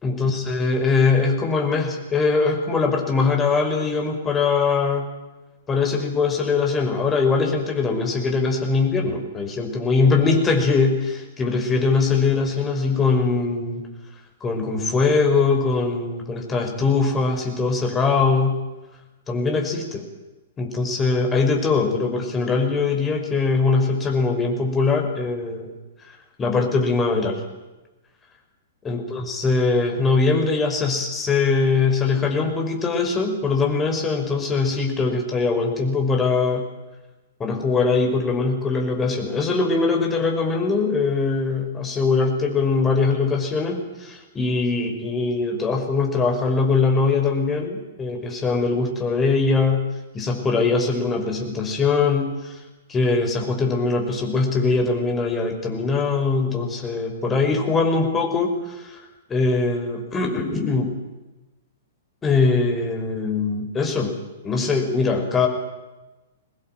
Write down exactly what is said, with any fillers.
Entonces, eh, es como el mes, eh, es como la parte más agradable, digamos, para, para ese tipo de celebraciones. Ahora, igual hay gente que también se quiere casar en invierno. Hay gente muy invernista que, que prefiere una celebración así con, con, con fuego, con, con estas estufas y todo cerrado. También existe. Entonces, hay de todo, pero por general yo diría que es una fecha como bien popular, eh, la parte primaveral. Entonces, noviembre ya se, se, se alejaría un poquito de eso por dos meses, entonces sí creo que estaría buen tiempo para, para jugar ahí por lo menos con las locaciones. Eso es lo primero que te recomiendo, eh, asegurarte con varias locaciones y, y de todas formas trabajarlo con la novia también, eh, que sean del gusto de ella, quizás por ahí hacerle una presentación que se ajuste también al presupuesto que ella también haya dictaminado, entonces por ahí ir jugando un poco. Eh, eh, eso, no sé, mira, acá.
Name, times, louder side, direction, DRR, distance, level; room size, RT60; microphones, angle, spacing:
voice 1, 0.0-5.0 5.7-13.8 14.4-18.6 19.3-20.0 20.6-25.7 26.0-27.4 28.8-36.7 37.4-49.9 50.1-52.6 52.9-59.0 59.3-60.9 62.2-64.2 64.4-65.5, left 4 dB, 15° left, 3 dB, 5.4 m, -22 dB
23.0 x 19.5 x 9.3 m, 1.1 s
figure-of-eight pair, 110°, 0 cm